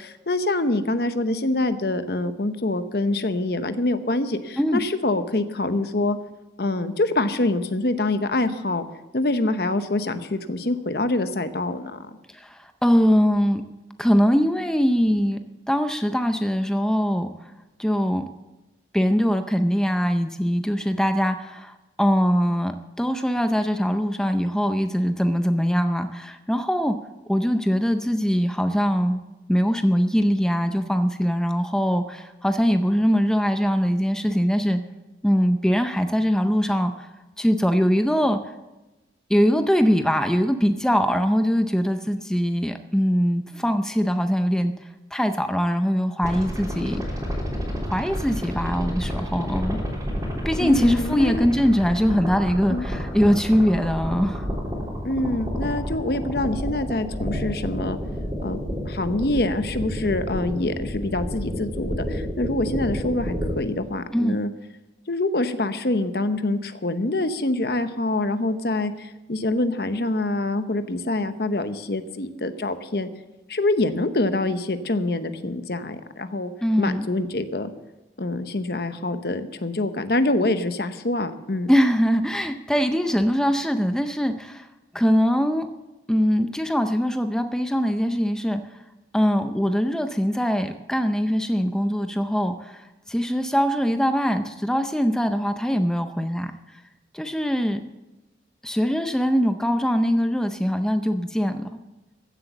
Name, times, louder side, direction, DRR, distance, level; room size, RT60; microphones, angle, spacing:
voice 1, 0.0-6.2 6.6-8.8 9.1-12.0 50.6-51.4 52.7-52.8 55.0-58.0 58.4-58.6 58.8-64.5 65.1-73.1 73.5-76.5 76.8-77.7 78.2-81.7, left 2 dB, 60° left, 10 dB, 0.9 m, -25 dB
voice 2, 12.3-13.6 14.0-15.4 15.7-17.5 17.8-18.3 18.9-27.0 27.3-29.2 29.5-34.8 35.2-37.1 37.4-38.4 39.3-44.7 45.1-47.0 47.9-49.8 50.4-54.5 64.1-64.4 76.6-77.1 81.7-84.7 84.9-85.7 86.1-88.6 89.1-96.5 97.1-97.8 98.6-101.8, equal, 5° left, 7 dB, 0.5 m, -22 dB
sound 1, 46.2-63.5, equal, 20° right, 3.3 m, -30 dB
15.5 x 8.0 x 7.2 m, 1.1 s
head